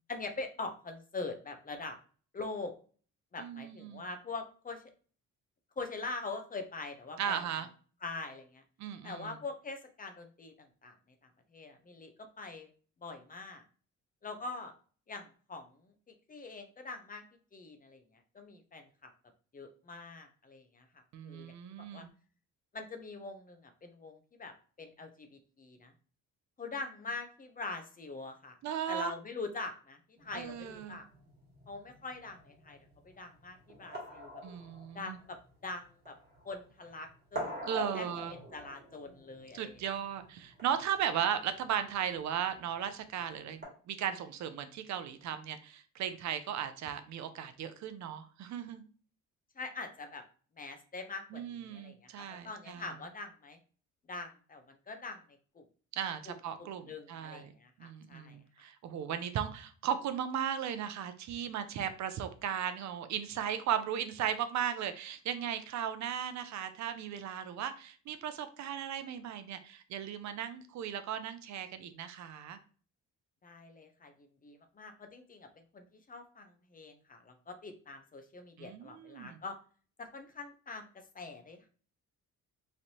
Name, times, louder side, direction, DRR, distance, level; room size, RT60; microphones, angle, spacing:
voice 1, 0.1-2.0 2.3-2.7 3.3-4.8 5.8-7.7 8.0-8.6 9.0-11.0 11.5-12.7 13.0-13.6 14.2-14.7 15.1-17.2 17.5-19.1 19.5-22.1 22.7-25.9 26.6-28.6 28.9-31.1 31.7-32.8 33.0-34.3 34.9-36.2 36.4-37.5 37.9-39.8 49.6-50.2 50.6-53.6 54.1-55.6 56.3-56.4 56.6-58.4 73.4-75.5 75.7-79.6 80.0-80.9 81.1-81.7, left 3 dB, 30° left, 6 dB, 0.6 m, -44 dB
voice 2, 3.4-4.0 7.2-7.7 8.8-9.3 21.1-22.1 28.6-29.1 30.3-31.0 34.4-35.2 37.7-38.3 39.5-48.8 51.3-52.9 55.9-57.5 57.8-72.6 78.6-79.4, right 9 dB, 70° right, 10 dB, 0.5 m, -36 dB
sound 1, 30.2-43.6, equal, 35° right, 1.7 m, -46 dB
3.2 x 2.6 x 2.7 m, 0.41 s
cardioid pair, 90°, 30 cm